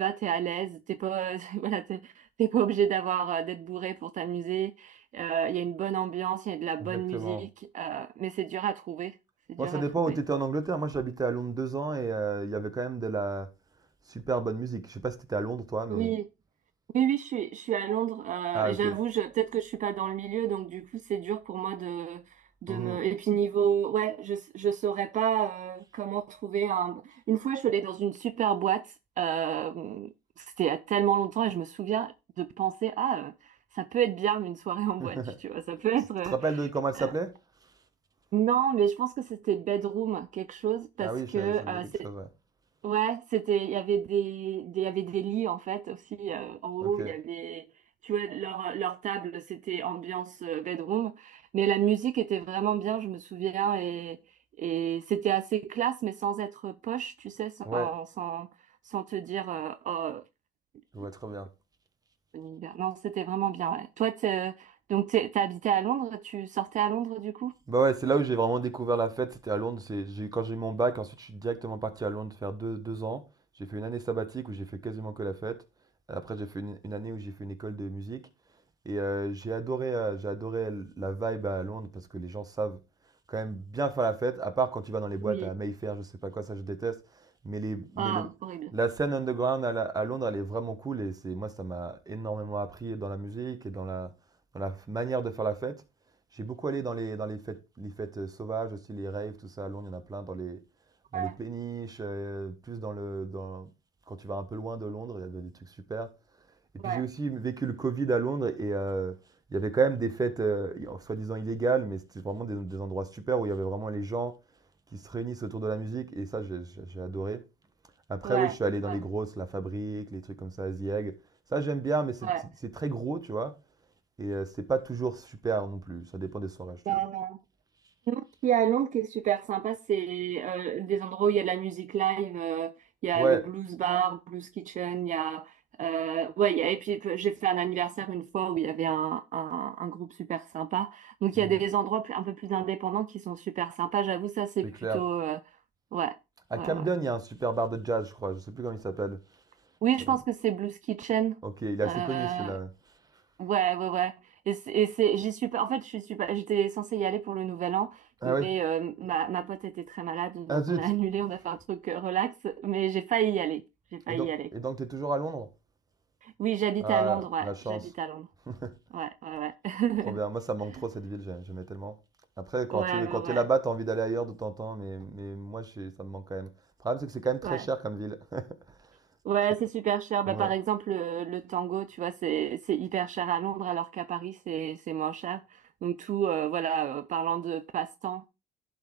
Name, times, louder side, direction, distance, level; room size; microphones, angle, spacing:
voice 1, 0.0-7.5 7.7-9.2 9.5-10.2 15.9-16.2 16.9-22.2 22.6-36.3 37.0-37.1 38.3-42.1 42.8-47.7 48.0-54.2 54.6-58.5 58.8-60.2 62.3-67.5 85.2-85.5 88.0-88.7 101.1-101.4 106.8-107.0 118.2-118.5 118.8-119.0 122.2-122.4 126.9-127.4 128.1-132.7 133.0-135.5 135.8-145.4 145.9-146.2 146.6-146.8 149.8-151.4 151.8-152.6 153.4-154.1 154.5-163.6 163.9-164.5 166.2-168.3 168.9-170.2 172.7-173.4 177.4-177.6 179.2-188.3, right 10 dB, 50° right, 0.5 m, -30 dB
voice 2, 6.8-7.5 9.6-13.5 14.1-16.1 18.5-19.0 22.7-23.0 35.0-35.4 36.2-37.3 41.0-42.3 46.8-47.2 57.6-57.9 60.9-61.5 67.7-73.2 73.5-75.6 76.1-78.2 78.8-82.8 83.3-88.3 88.7-94.1 94.5-95.8 96.3-100.6 101.1-103.7 104.1-106.1 106.8-109.2 109.5-114.4 114.9-117.4 118.1-121.1 121.5-123.5 124.2-127.0 133.1-133.5 141.3-141.6 144.6-145.1 146.5-149.2 150.1-150.2 151.4-152.7 158.2-158.5 160.5-160.9 164.1-165.5 166.8-167.9 168.5-168.7 170.0-171.9 172.4-176.5 176.8-178.5 180.3-180.5, right 4 dB, 20° right, 1.4 m, -32 dB
11.0 x 4.3 x 4.6 m
cardioid pair, 110°, 17 cm